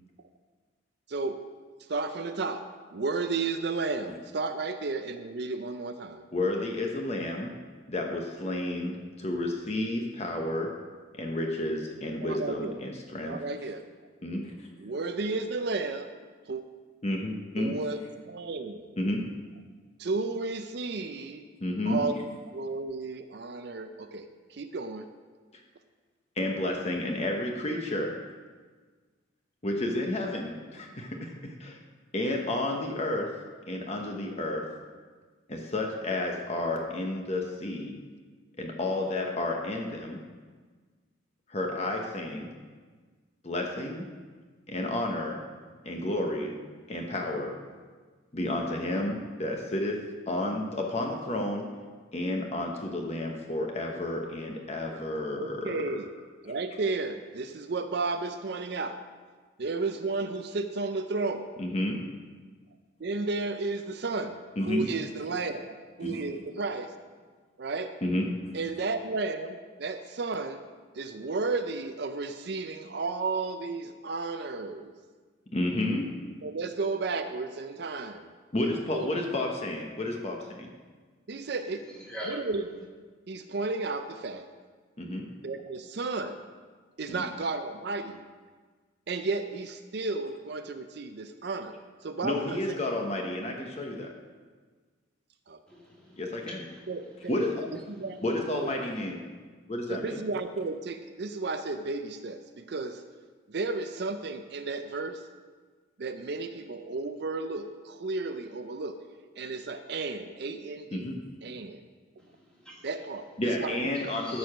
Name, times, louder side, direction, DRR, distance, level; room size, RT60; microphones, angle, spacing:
voice 1, 1.1-1.4 1.9-6.2 12.2-12.8 13.3-13.8 14.8-16.1 16.5-16.6 17.6-18.9 20.0-21.4 21.9-25.1 55.4-56.1 56.4-59.0 59.6-61.5 63.0-64.4 64.7-66.9 67.6-68.0 68.5-70.6 70.9-74.9 76.4-78.3 78.6-79.1 81.3-81.9 82.3-82.6 83.3-84.5 85.4-86.4 87.0-88.3 89.1-92.8 95.5-95.6 96.9-97.4 97.9-98.7 99.9-103.0 103.5-105.2 106.0-109.0 109.4-111.1 111.4-111.8 112.8-114.3, right 3 dB, 55° right, 8 dB, 0.5 m, -33 dB
voice 2, 6.3-7.6 7.9-10.7 11.1-13.4 14.2-14.7 17.0-17.7 19.0-19.2 21.6-22.0 25.5-25.6 26.4-28.2 29.6-31.8 32.1-33.3 33.7-34.7 35.5-37.9 38.6-40.2 41.5-42.5 43.4-44.1 44.7-45.4 45.8-46.5 46.9-47.6 48.3-51.7 52.1-55.8 56.4-56.5 61.6-62.0 64.6-64.9 66.0-66.2 68.0-68.3 75.5-76.1 78.5-80.7 85.0-85.3 87.1-87.2 92.2-94.1 96.2-96.6 97.3-97.7 98.2-99.2 99.7-100.2 110.9-111.2 113.4-114.4, left 1 dB, 35° left, 1 dB, 0.9 m, -31 dB
voice 3, 81.9-82.4 95.7-97.3 112.2-112.9 113.9-114.4, equal, 5° left, -4 dB, 1.8 m, -44 dB
13.5 x 4.8 x 6.0 m, 1.4 s
head